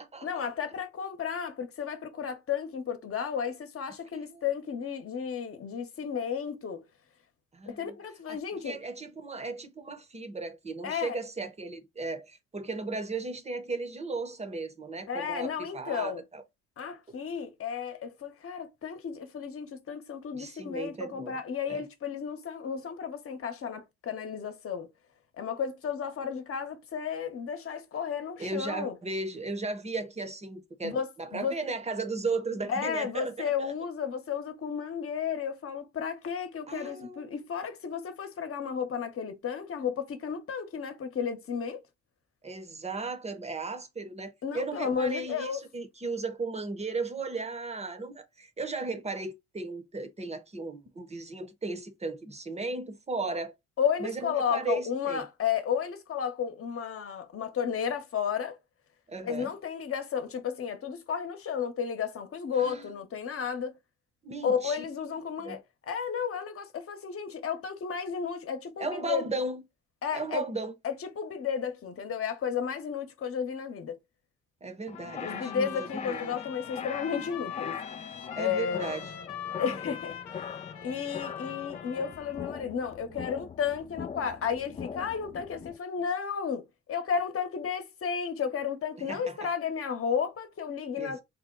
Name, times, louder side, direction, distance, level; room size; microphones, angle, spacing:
voice 1, 0.2-6.8 7.6-8.8 10.8-11.2 15.1-16.2 16.8-24.9 25.4-29.0 30.8-31.5 32.7-41.8 44.4-45.6 53.8-58.6 59.2-63.8 64.4-65.6 65.9-69.3 70.0-70.4 70.8-73.9 75.2-77.8 78.4-78.9 79.6-91.2, left 7 dB, 50° left, 1.0 m, -33 dB
voice 2, 4.1-4.4 7.5-8.0 8.3-8.4 8.6-16.4 17.1-17.2 20.3-21.4 21.7-21.8 28.4-33.8 36.7-37.3 42.4-53.5 54.0-55.3 59.1-59.5 62.5-62.9 64.2-64.8 65.4-65.6 68.8-69.6 70.1-70.7 74.6-76.4 78.3-79.1 79.6-79.8 89.1-89.5 91.0-91.2, right 3 dB, 20° right, 0.8 m, -36 dB
Trumpet, 74.9-82.5, left 9 dB, 75° left, 0.9 m, -42 dB
sound 1, 74.9-85.8, left 7 dB, 25° left, 0.3 m, -41 dB
4.2 x 2.2 x 3.7 m
cardioid pair, 90°, 30 cm